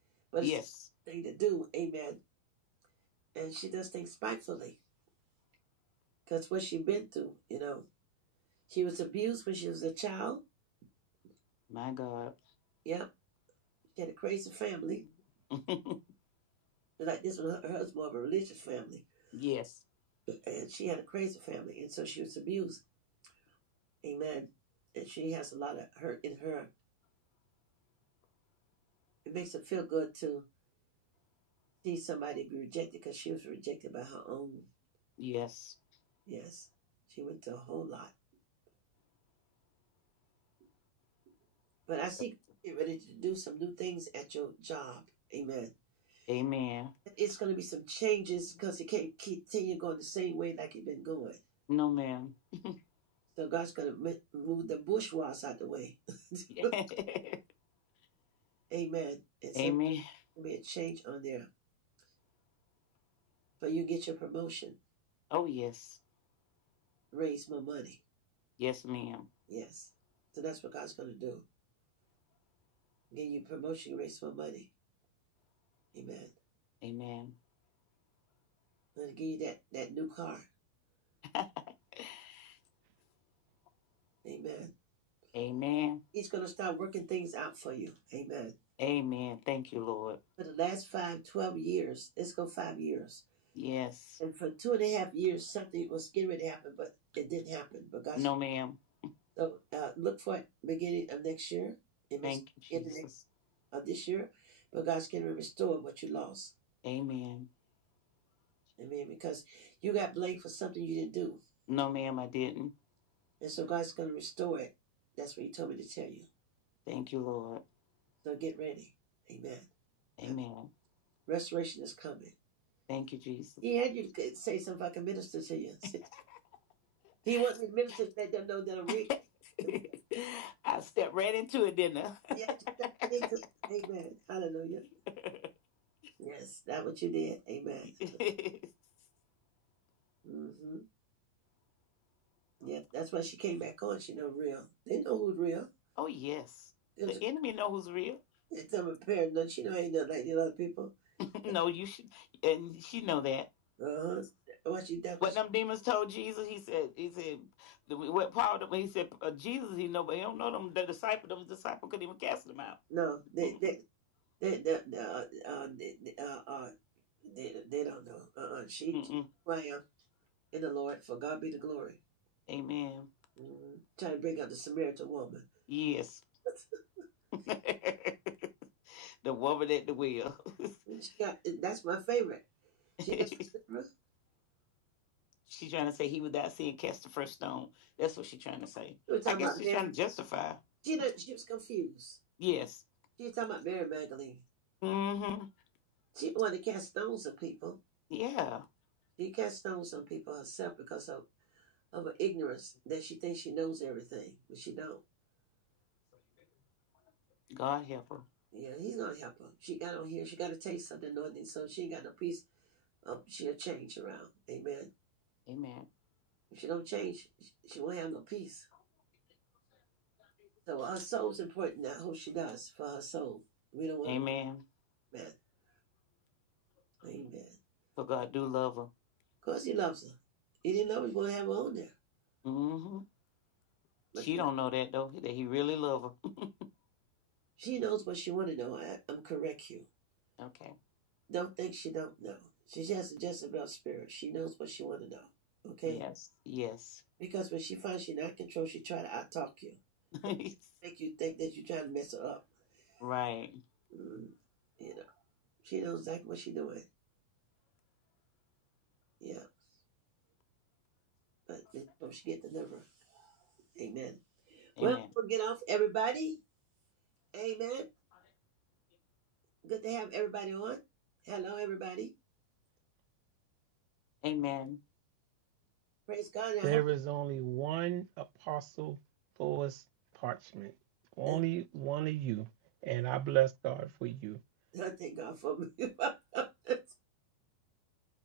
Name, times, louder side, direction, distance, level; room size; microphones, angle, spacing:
voice 1, 1.1-2.2 3.4-4.7 6.3-7.8 8.7-10.4 12.9-13.1 14.0-15.0 17.0-19.0 20.3-22.8 24.0-24.5 24.9-26.7 29.3-30.4 31.8-34.7 36.3-36.7 37.1-38.1 41.9-42.3 42.6-45.0 45.3-45.7 47.2-51.4 53.4-56.7 58.7-59.7 60.4-61.5 63.6-64.7 67.1-68.0 69.5-69.9 70.3-71.4 73.1-74.6 75.9-76.3 79.0-80.4 84.2-84.7 86.1-88.5 90.4-93.2 94.2-98.3 99.4-101.7 102.1-102.4 102.7-103.0 103.7-106.5 108.8-111.4 113.4-114.7 115.2-116.2 118.3-118.9 119.3-119.7 120.2-120.3 121.3-122.3 123.6-125.9 127.3-129.0 129.6-129.7 132.3-132.5 133.1-133.2 133.7-134.8 136.2-137.9 140.2-140.9 142.6-145.7 147.0-147.2 148.5-150.9 153.8-155.4 162.9-163.8 164.4-166.7 167.2-169.0 169.5-169.8 170.5-171.9 173.4-175.4 176.5-177.1 180.9-182.4 183.0-183.1 183.7-183.9 189.1-189.8 190.8-192.2 193.2-194.4 196.2-197.8 199.2-201.2 201.9-205.0 208.5-212.4 213.1-214.9 216.5-218.7 220.7-223.4 223.7-224.2 225.1-225.3 227.0-227.6 229.4-230.1 230.6-231.9 234.1-234.4 237.6-239.8 241.3-242.4 242.7-245.3 245.6-246.0 247.2-249.8 250.8-252.4 253.9-254.3 254.8-255.1 255.6-256.8 259.2-259.5 261.5-262.8 263.8-264.2 264.5-266.4 267.3-267.9 269.6-270.8 271.3-272.1 276.1-276.8 281.3-281.4 284.7-286.8, right 8 dB, 65° right, 1.8 m, -37 dB
voice 2, 11.7-12.3 15.5-16.0 19.3-19.7 35.2-35.7 46.3-46.9 51.7-52.8 56.5-57.4 59.6-60.1 65.3-66.0 68.6-69.3 76.8-77.3 81.3-81.5 81.9-82.6 85.3-86.0 88.8-90.2 93.6-94.2 98.2-98.8 102.2-102.9 106.8-107.5 111.7-112.7 116.9-117.6 120.2-120.7 122.9-123.5 126.1-126.4 127.3-127.5 128.9-129.0 129.7-129.8 130.1-132.6 135.2-135.4 138.0-138.5 146.0-146.7 147.1-148.2 151.2-153.5 155.2-162.8 163.4-163.6 168.9-169.2 172.5-173.1 175.7-176.2 177.5-178.1 178.4-178.5 178.9-180.8 183.0-183.3 185.5-187.7 188.0-188.9 189.3-190.6 192.4-192.8 194.8-195.5 198.1-198.7 207.5-208.2 215.5-215.9 224.0-224.6 228.0-228.9 232.4-233.0 234.2-236.5 240.4-240.8 245.9-246.1 246.5-247.0 250.1-250.5 253.0-253.6 264.8-265.1 274.2-274.8, left 12 dB, 80° left, 2.2 m, -36 dB
voice 3, 276.6-279.0 279.4-279.8 280.2-280.7 281.2-282.5 282.8-284.4, right 15 dB, 90° right, 2.4 m, -34 dB
5.4 x 4.4 x 4.3 m
omnidirectional pair, 4.3 m